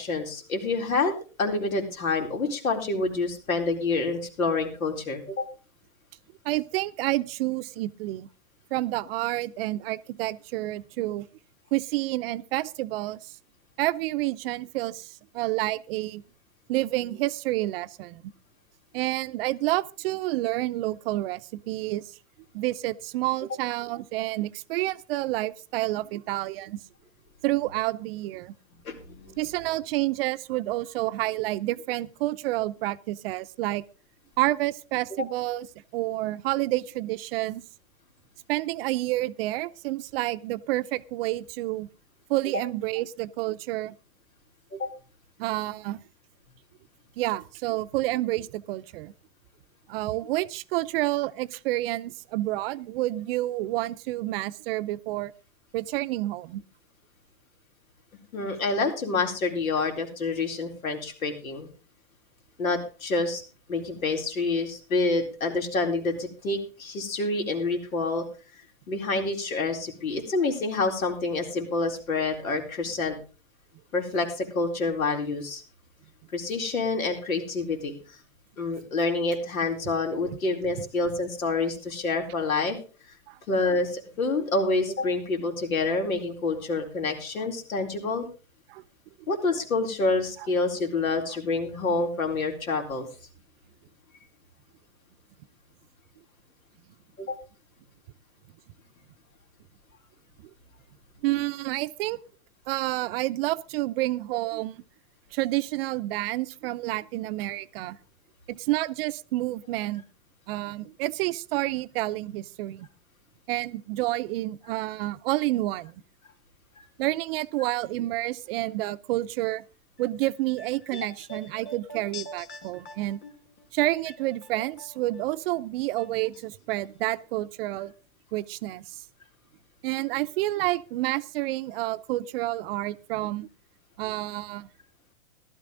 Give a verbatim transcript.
If you had unlimited time, which country would you spend a year in exploring culture? I think I'd choose Italy. From the art and architecture to cuisine and festivals, every region feels uh, like a living history lesson. And I'd love to learn local recipes, visit small towns, and experience the lifestyle of Italians throughout the year. Seasonal changes would also highlight different cultural practices like harvest festivals or holiday traditions. Spending a year there seems like the perfect way to fully embrace the culture. Uh, yeah, so fully embrace the culture. Uh, which cultural experience abroad would you want to master before returning home? Hmm, I love to master the art of traditional French baking, not just making pastries, but understanding the technique, history, and ritual behind each recipe. It's amazing how something as simple as bread or croissant reflects the culture values, precision, and creativity. Mm, learning it hands on would give me skills and stories to share for life. Plus, food always bring people together, making cultural connections tangible. What was cultural skills you'd love to bring home from your travels? Hmm, I think uh, I'd love to bring home traditional dance from Latin America. It's not just movement, um, it's a storytelling history and joy in uh, all in one. Learning it while immersed in the culture would give me a connection I could carry back home. And sharing it with friends would also be a way to spread that cultural richness. And I feel like mastering uh, cultural art from uh,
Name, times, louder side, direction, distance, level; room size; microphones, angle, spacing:
voice 1, 0.0-5.5 28.8-29.3 44.7-44.9 58.3-61.7 62.6-63.4 63.7-68.3 68.9-73.2 73.9-75.6 76.3-77.9 78.6-82.8 83.5-88.3 89.3-93.1 97.2-97.4 116.8-116.9, left 3 dB, 90° left, 4.1 m, -27 dB
voice 2, 6.4-8.3 8.7-11.3 11.7-13.3 13.8-16.2 16.7-18.3 18.9-22.1 22.5-26.8 27.4-28.5 29.4-33.8 34.4-35.7 35.9-37.6 38.5-41.9 42.3-44.0 45.4-46.0 47.2-49.1 49.9-55.3 55.7-56.6 80.8-80.9 83.3-83.4 88.7-88.8 101.2-102.2 102.7-104.8 105.3-108.0 108.5-110.0 110.5-112.9 113.5-116.0 117.0-119.6 120.0-123.2 123.7-127.9 128.3-128.9 129.8-133.5 134.0-134.7, right 17 dB, 45° right, 0.6 m, -29 dB
sound 1, 120.0-125.2 125.5-126.4 126.7-126.8, left 1 dB, 25° left, 1.7 m, -45 dB
15.5 x 12.5 x 3.8 m
hypercardioid pair, 125°, 40 cm